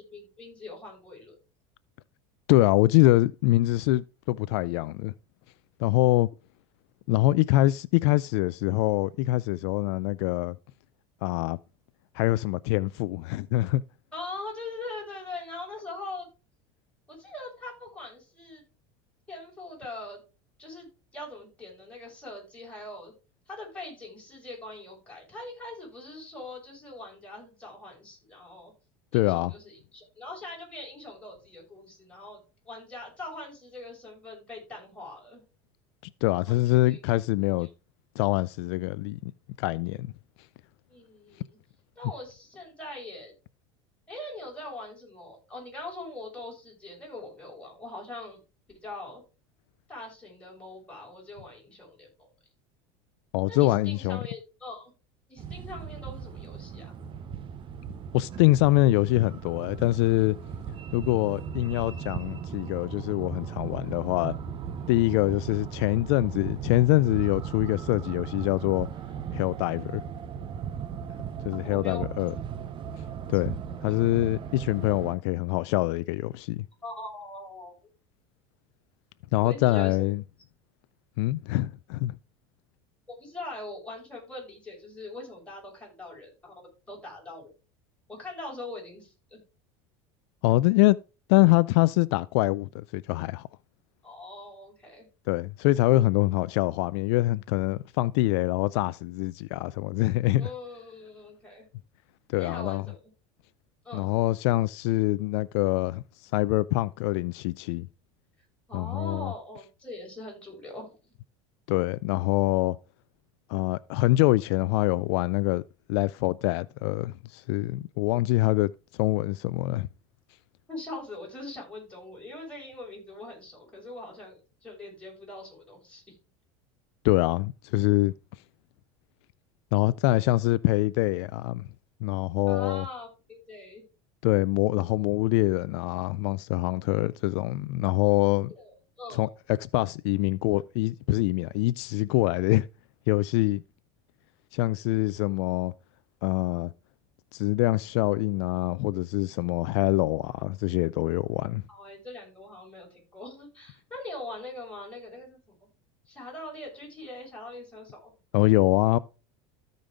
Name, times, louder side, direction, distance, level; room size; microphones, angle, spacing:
voice 1, 0.0-1.3 14.1-16.3 17.1-18.6 19.3-20.2 20.6-20.9 21.1-23.1 23.5-28.7 29.1-32.4 32.6-35.4 36.5-37.0 37.6-37.7 40.9-41.6 42.0-43.3 44.1-48.4 48.8-49.2 49.9-52.3 53.5-54.9 55.3-56.9 71.7-72.0 76.8-77.8 79.4-80.1 83.1-86.5 86.9-87.5 88.1-89.4 94.0-95.1 100.4-101.6 102.3-103.0 103.8-104.1 108.7-111.0 120.7-126.1 132.5-133.8 138.6-139.2 151.7-155.4 156.1-158.1, left 2 dB, 10° left, 6.4 m, -42 dB
voice 2, 2.5-5.1 5.8-6.3 7.1-10.6 11.2-11.6 12.1-13.8 29.1-29.5 36.2-37.7 38.2-39.3 39.6-40.1 53.3-54.2 58.1-60.4 60.9-64.4 64.9-68.9 69.3-70.0 71.4-72.3 73.3-73.6 73.8-76.7 79.3-80.2 81.2-82.2 90.4-91.0 91.3-93.5 95.3-100.5 102.3-102.8 103.9-107.9 108.7-109.3 111.7-112.8 113.5-115.6 115.9-118.7 119.0-119.9 127.0-128.1 129.7-131.7 132.0-132.9 134.2-138.5 139.1-142.7 143.1-143.6 144.5-145.7 146.2-146.7 147.3-151.6 158.3-159.0, left 18 dB, 75° left, 0.4 m, -24 dB
sound 1, 55.4-75.2, right 7 dB, 35° right, 0.8 m, -37 dB
14.0 x 5.2 x 3.8 m
supercardioid pair, 115°, 14 cm